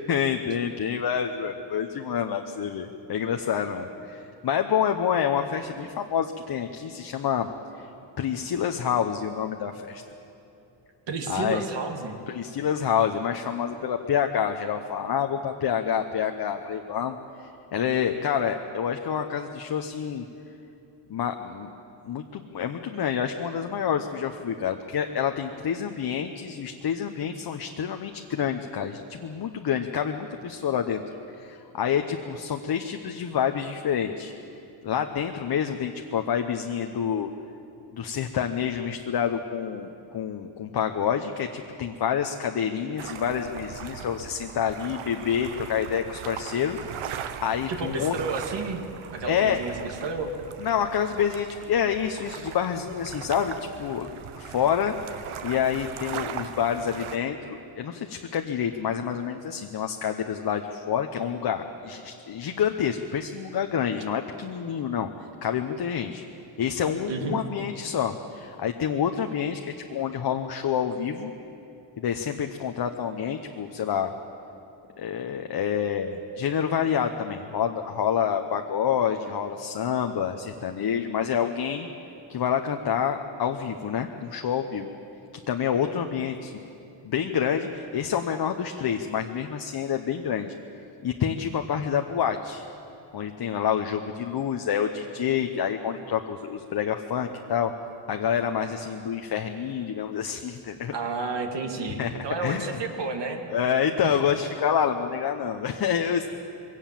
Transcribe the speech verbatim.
Tem, tem, tem vários, mano. Tô te mandando lá pra você ver. É engraçado, mano. Mas é bom, é bom. É uma festa bem famosa que tem aqui. Se chama Priscila's House, o nome da festa. Priscila's House? Priscila's House, mais famosa pela P H. O geral fala, ah, vou pra P H, P H. Falei, vamos. Ela é, cara, eu acho que é uma casa de show assim. Uma, muito, é muito grande. Eu acho que é uma das maiores que eu já fui, cara. Porque ela tem três ambientes e os três ambientes são extremamente grandes, cara. Tipo, muito grande, cabe muita pessoa lá dentro. Aí é tipo, são três tipos de vibes diferentes. Lá dentro mesmo tem tipo a vibezinha do, do sertanejo misturado com. Com, com pagode, que é tipo, tem várias cadeirinhas e várias mesinhas pra você sentar ali, beber, trocar ideia com os parceiros. Aí tipo um outro assim, aquela é, não, aquelas mesinhas tipo, é isso, isso, de barzinho assim, sabe? Tipo, fora, e aí tem uns bares ali dentro. Eu não sei te explicar direito, mas é mais ou menos assim. Tem umas cadeiras lá de fora, que é um lugar gigantesco, pensa em um lugar grande, não é pequenininho não, cabe muita gente. Esse é um, um ambiente só. Aí tem um outro ambiente que é tipo onde rola um show ao vivo. E daí sempre eles contratam alguém, tipo, sei lá, é, é, gênero variado também. Rola, rola pagode, rola samba, sertanejo, mas é alguém que vai lá cantar ao vivo, né? Um show ao vivo. Que também é outro ambiente bem grande. Esse é o menor dos três, mas mesmo assim ainda é bem grande. E tem tipo a parte da boate, onde tem lá o jogo de luz, aí o D J, aí onde toca os, os brega funk e tal. A galera mais assim do inferninho, digamos assim, entendeu? Ah, entendi. Então é onde você ficou, né? É, então, eu gosto de ficar lá, não vou negar não. Eu,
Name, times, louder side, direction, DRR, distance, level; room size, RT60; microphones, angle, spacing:
voice 1, 0.1-7.5 7.7-7.9 8.2-10.0 11.3-11.6 12.3-20.2 21.1-21.7 22.0-31.0 31.4-34.3 34.8-37.3 37.9-48.2 49.3-49.6 50.6-53.5 53.8-54.9 55.4-65.1 65.4-66.2 66.6-71.3 72.0-74.1 75.0-81.9 82.3-84.9 85.5-86.5 87.0-90.5 91.0-92.6 93.1-97.7 98.1-101.0 102.0-102.1 102.4-102.7 103.5-106.3, left 8 dB, 50° left, 5 dB, 1.0 m, -28 dB
voice 2, 11.1-12.2 47.7-49.7 50.0-50.3 67.1-67.4 100.9-103.5, right 4 dB, 55° right, 3 dB, 2.3 m, -31 dB
sound 1, 43.0-57.2, right 9 dB, 75° right, 1.2 m, -39 dB
21.5 x 17.5 x 7.6 m, 2.7 s
cardioid pair, 95°, 50 cm